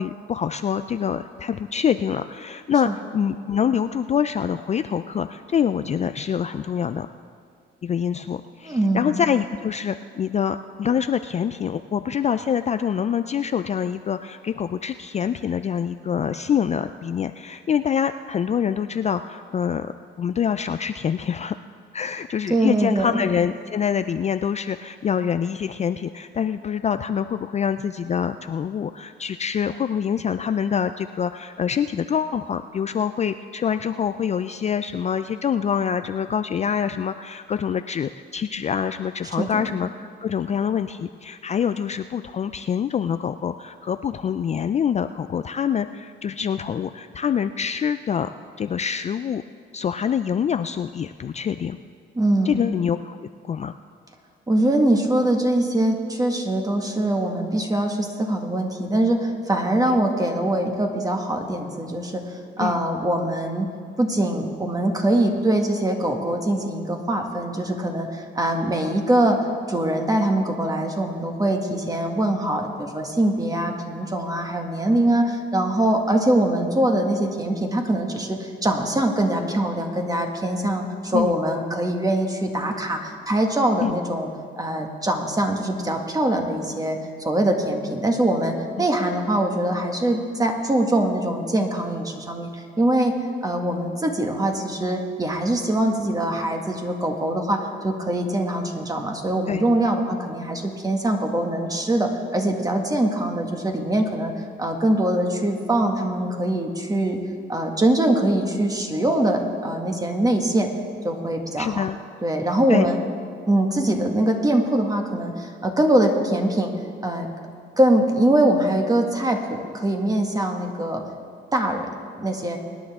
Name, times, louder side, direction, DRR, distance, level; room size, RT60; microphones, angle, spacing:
voice 1, 0.0-7.1 7.8-19.9 20.2-21.6 21.9-48.3 48.6-49.4 49.7-51.8 52.4-53.2 53.5-53.7 59.9-60.0 62.6-62.8 81.1-81.3 83.8-83.9 88.8-88.9 99.5-99.6 111.6-112.0 112.7-112.9, left 8 dB, 35° left, 10 dB, 0.3 m, -25 dB
voice 2, 8.6-9.1 22.5-23.2 39.4-39.6 52.2-52.6 54.5-63.7 64.0-84.3 84.6-93.2 93.4-107.2 107.5-110.7 111.0-111.8 112.2-113.0 113.5-116.7 117.0-117.3 117.8-121.0 121.5-121.9 122.2-122.6, right 1 dB, 20° right, 3 dB, 1.8 m, -23 dB
23.5 x 10.0 x 3.6 m, 2.2 s
cardioid pair, 90°, 20 cm